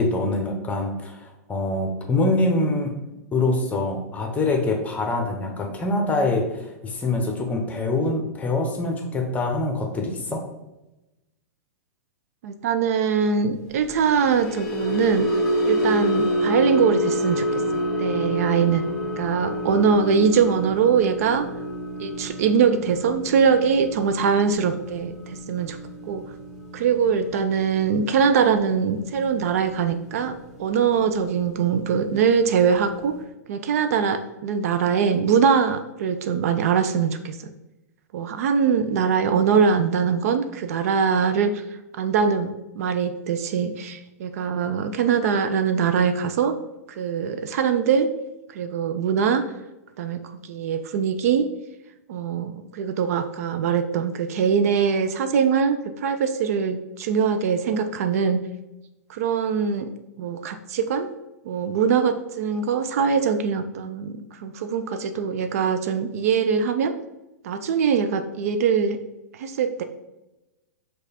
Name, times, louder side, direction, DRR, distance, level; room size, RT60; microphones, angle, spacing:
voice 1, 0.0-2.9 3.3-10.4, left 2 dB, 15° left, 3 dB, 0.8 m, -24 dB
voice 2, 12.4-15.3 15.7-17.6 18.0-18.9 19.2-21.5 22.0-25.8 26.1-26.2 26.7-30.3 30.6-33.2 33.5-37.4 38.1-41.5 41.9-46.6 46.9-48.1 48.5-49.4 50.0-51.5 52.1-58.4 59.1-59.9 60.2-61.1 61.5-66.9 67.4-69.0 69.3-69.8, right 6 dB, 60° right, 9 dB, 0.4 m, -22 dB
sound 1, 13.9-30.3 30.6-30.9 31.3-31.5, equal, 5° right, 1.3 m, -28 dB
4.8 x 2.4 x 4.2 m, 0.98 s
hypercardioid pair, 105°, 9 cm